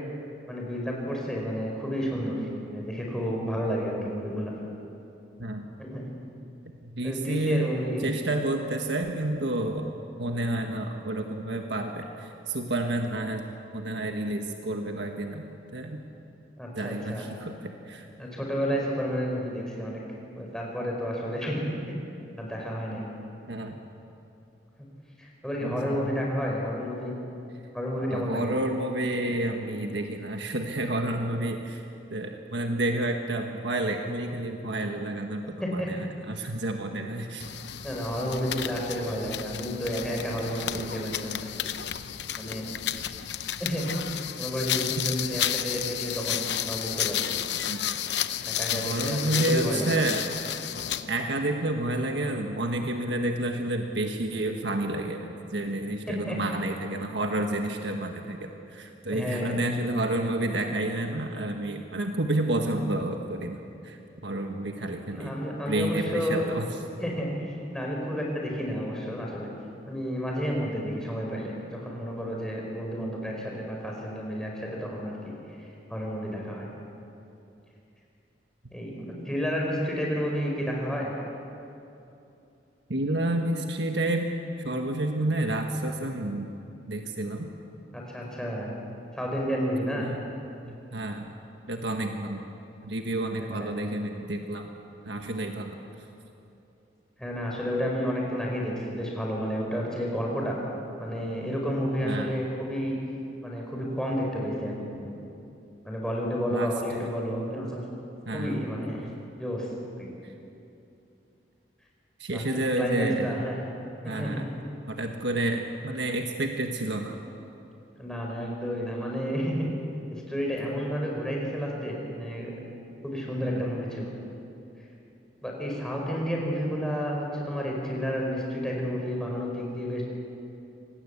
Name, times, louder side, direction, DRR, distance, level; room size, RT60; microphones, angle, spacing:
voice 1, 0.5-4.5 5.8-6.0 7.0-8.1 16.6-17.3 18.2-20.0 20.3-21.6 21.9-22.0 22.4-23.1 25.2-27.1 27.7-28.5 35.6-35.9 37.8-41.5 42.4-42.7 43.6-47.3 47.6-47.7 48.4-49.9 56.1-56.4 59.1-59.6 65.1-66.4 66.9-69.5 69.9-75.3 75.6-76.7 78.7-81.1 87.8-88.7 89.1-90.1 93.5-93.8 97.2-100.6 101.0-103.0 103.4-105.1 105.8-107.8 108.3-109.1 109.4-109.7 109.9-110.1 112.3-113.6 114.0-114.4 118.0-119.7 120.1-122.5 123.0-124.1 125.4-130.0, equal, 5° left, -2 dB, 5.1 m, -31 dB
voice 2, 6.8-7.7 8.0-9.9 10.2-13.5 13.7-16.0 16.7-18.1 23.5-23.8 25.6-26.1 28.1-31.8 32.1-37.4 47.7-47.8 48.7-50.2 51.1-65.3 65.7-66.7 78.6-78.7 82.9-84.3 84.6-86.5 86.9-87.5 90.0-90.2 90.6-91.3 91.7-92.4 92.8-94.7 95.0-95.8 102.0-102.3 106.5-107.1 108.3-108.6 110.2-110.3 112.2-113.4 114.0-114.5 114.9-117.2 123.4-123.6, right 1 dB, 80° right, 3 dB, 1.5 m, -30 dB
sound 1, 37.4-51.1, left 10 dB, 75° left, 0.8 m, -32 dB
25.5 x 19.5 x 8.4 m, 2.8 s
head